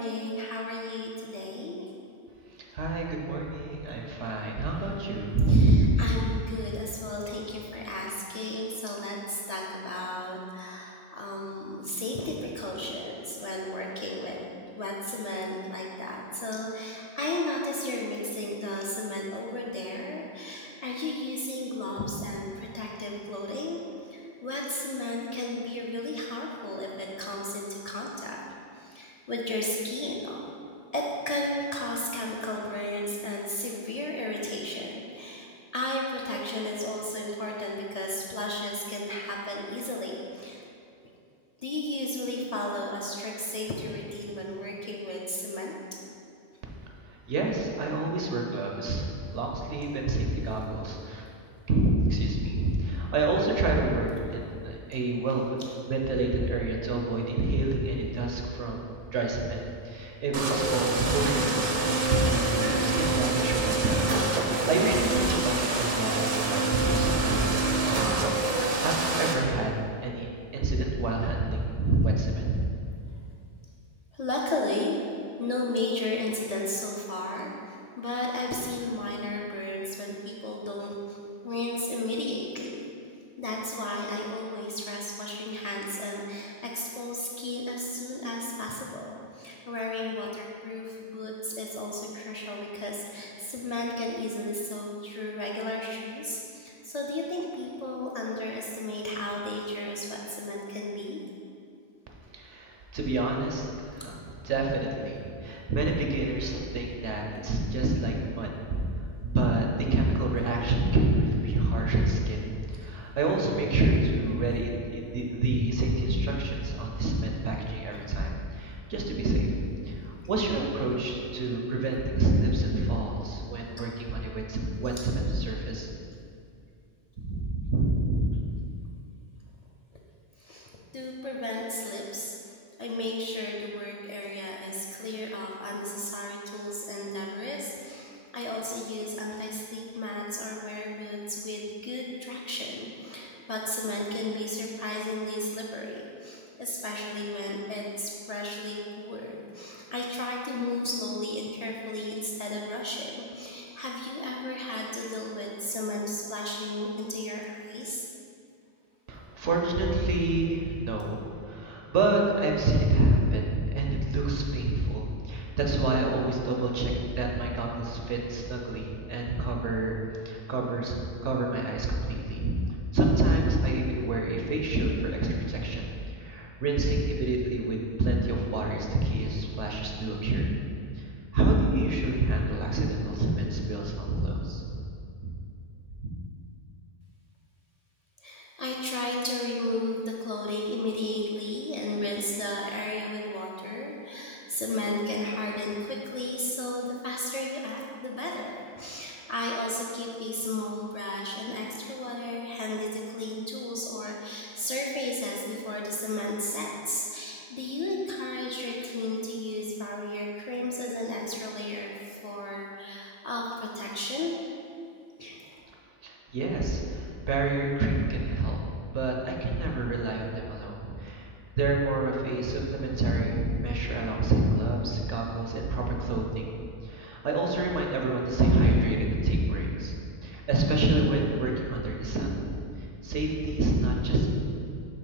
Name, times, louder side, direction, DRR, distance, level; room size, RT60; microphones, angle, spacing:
voice 1, 0.0-1.9 4.7-4.9 5.5-14.5 14.7-28.4 28.7-30.4 30.9-40.6 41.6-45.7 68.2-68.6 74.1-75.0 75.4-82.8 83.4-101.2 117.9-118.0 120.0-120.1 129.9-130.0 130.4-158.0 188.2-214.3 215.2-215.6, left 1 dB, 45° left, -2 dB, 0.5 m, -34 dB
voice 2, 2.6-6.0 47.1-51.3 51.7-55.6 55.9-59.6 59.8-68.2 68.5-72.5 102.3-104.1 104.4-108.8 109.2-112.4 112.7-119.5 119.8-125.9 127.2-128.3 159.1-169.9 170.2-171.0 171.2-180.5 181.0-184.8 185.2-185.3 216.0-218.6 218.9-226.4 226.8-229.9 230.2-232.6 233.0-234.3, right 2 dB, 80° right, 1 dB, 1.1 m, -27 dB
sound 1, 60.3-69.3, right 3 dB, 50° right, 0.6 m, -27 dB
5.5 x 3.6 x 5.7 m, 2.5 s
omnidirectional pair, 1.2 m